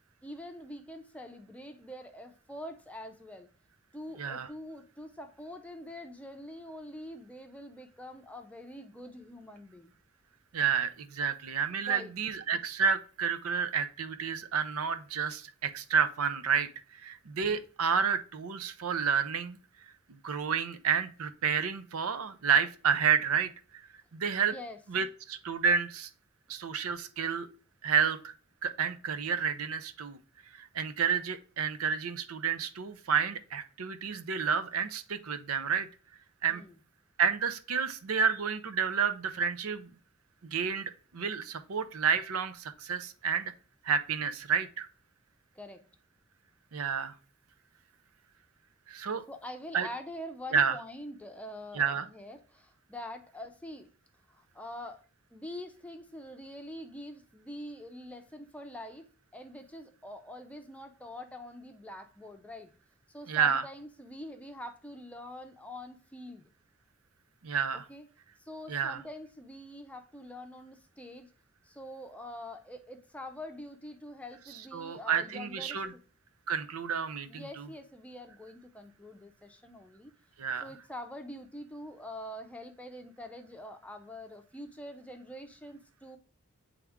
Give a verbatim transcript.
Even we can celebrate their efforts as well. To to to support in their journey, only they will become a very good human being, Yeah, exactly. I mean, like right? these extracurricular activities are not just extra fun, right? They are a tools for learning, growing, and preparing for life ahead, right? They help Yes, with students' social skill, health, c- and career readiness too. Encourage, encouraging students to find activities they love and stick with them, right? And hmm. and the skills they are going to develop, the friendship gained will support lifelong success and happiness, right? Correct. Yeah. So So I will I add here one yeah, point uh, yeah, here, that uh, see, uh, these things really gives the lesson for life, and which is al- always not taught on the blackboard, right? So yeah, sometimes we we have to learn on field. yeah, Okay, so yeah, sometimes we have to learn on stage. So uh, i- it's our duty to help the so uh, I think we younger should stu- conclude our meeting Yes, too. yes, we are going to conclude this session only. So Yeah, it's our duty to uh, help and encourage uh, our future generations to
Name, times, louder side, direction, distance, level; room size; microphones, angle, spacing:
voice 1, 0.2-3.5 3.9-9.9 11.9-12.1 24.5-24.8 36.5-36.8 45.5-45.8 49.3-53.9 54.3-55.0 55.3-59.1 59.3-62.7 63.1-66.5 67.9-68.1 68.4-71.3 71.6-76.0 77.3-80.1 80.6-86.2, left 1 dB, 5° left, 0.6 m, -45 dB
voice 2, 10.5-19.6 20.2-23.5 24.1-24.6 24.9-26.1 26.5-27.5 27.8-28.3 28.6-30.2 30.5-35.9 36.4-36.6 37.2-39.9 40.5-43.5 43.8-44.9 46.7-47.1 48.9-49.2 49.7-49.9 50.5-50.8 51.7-52.1 63.3-63.6 67.4-67.8 68.7-69.0 74.7-75.9 76.5-77.4 80.4-80.7, right 6 dB, 80° right, 0.6 m, -30 dB
8.2 x 3.5 x 3.5 m
head